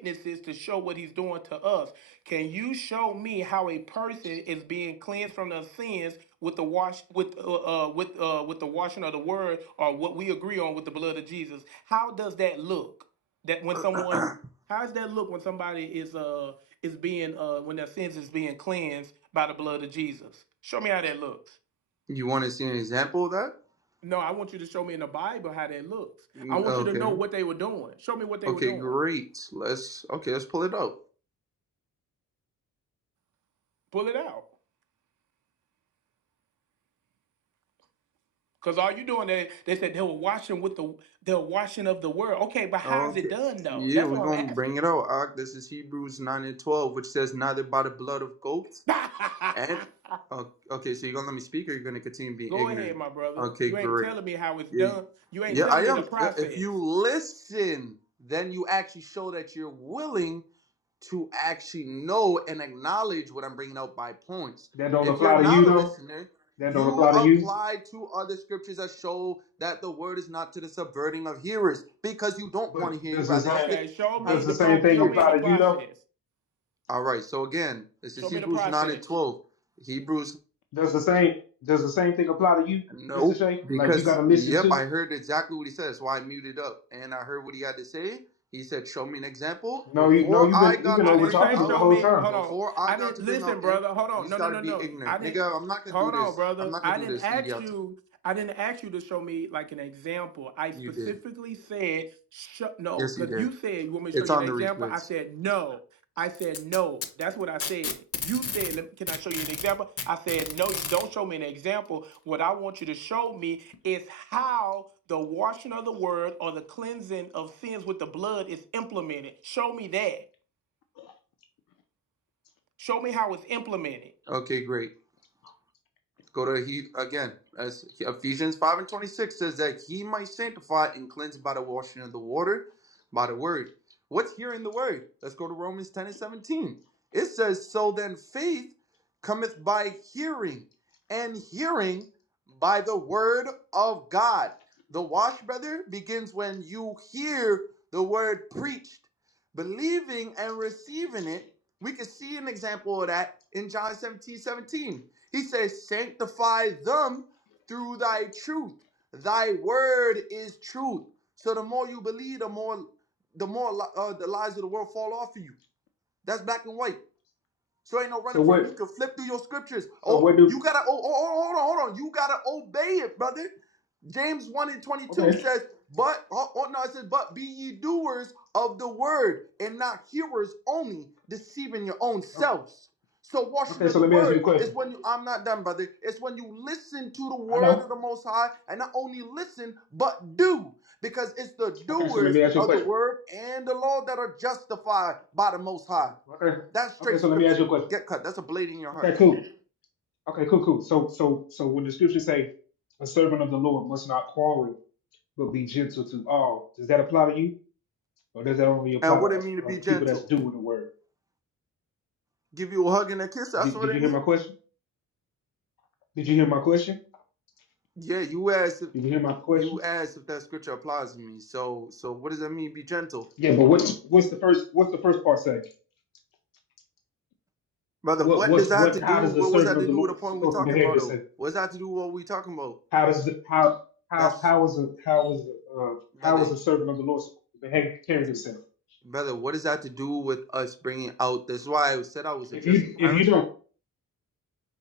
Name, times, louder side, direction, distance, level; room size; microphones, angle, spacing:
voice 1, 0.0-6.2 6.4-12.9 13.4-14.3 14.7-16.5 16.8-21.6 24.0-26.1 26.5-28.9 33.9-34.4 38.6-40.9 41.3-44.4 48.9-50.2 52.5-55.0 55.3-56.7 73.5-75.9 78.2-79.0 91.0-92.6 92.9-95.4 95.9-97.9 98.2-102.0 102.3-105.8 106.2-114.8 115.1-120.2 122.8-124.1, right 10 dB, 65° right, 0.5 m, -30 dB
voice 2, 13.7-14.3 22.1-23.5 26.4-27.2 28.6-30.9 42.8-43.3 43.7-48.6 49.5-49.8 50.3-52.9 53.4-54.1 54.7-54.9 55.5-58.0 58.2-60.4 61.0-64.7 65.0-66.2 66.6-73.5 74.3-75.2 76.9-79.3 79.8-80.4 83.0-83.4 83.6-88.2 88.5-91.0 91.2-91.8 92.3-93.8 94.2-96.3 96.6-97.6 100.7-101.1 103.0-103.5 104.1-104.9 124.3-124.9 126.3-132.6 133.1-133.6 134.1-136.7 137.1-138.6 139.2-140.6 141.1-142.1 142.6-144.5 144.9-147.6 147.9-149.0 149.5-151.4 151.8-153.3 153.5-155.0 155.3-157.2 157.7-158.7 159.1-161.0 161.4-162.9 163.4-165.5 166.3-167.0 167.9-168.7 169.0-173.5 174.0-175.6 175.9-178.3 178.5-182.6 183.3-190.7 191.0-196.1 196.7-197.6 197.9-199.2 209.0-210.2 212.5-214.2 218.0-218.9 219.5-223.2 228.0-231.1 231.4-232.7 234.2-234.3 236.2-236.5 239.0-242.7 243.0-243.4, right 2 dB, 10° right, 0.3 m, -29 dB
voice 3, 64.8-65.9 66.6-67.4 72.7-73.7 74.3-75.8 80.7-81.4 81.6-82.8 83.4-84.8 89.9-92.2 168.3-168.7 170.1-170.5 175.2-175.4 183.8-184.6 187.5-187.8 192.0-192.8 196.4-196.6 197.1-197.8 199.0-199.4 200.3-202.5 203.0-204.7 205.4-207.5 208.3-209.3 209.9-210.8 213.6-214.5 216.2-217.0 218.9-219.8 223.4-225.6 228.2-230.1 230.4-231.2 232.9-233.8 234.1-236.0 236.2-237.3 237.6-238.6 242.6-243.4, left 8 dB, 90° left, 0.6 m, -22 dB
Packing tape duct tape, 106.3-108.8 109.1-111.0 112.1-112.2 112.8-112.9 113.7-113.8, left 6 dB, 45° left, 0.6 m, -32 dB
5.5 x 3.2 x 2.8 m
wide cardioid pair, 140°, 33 cm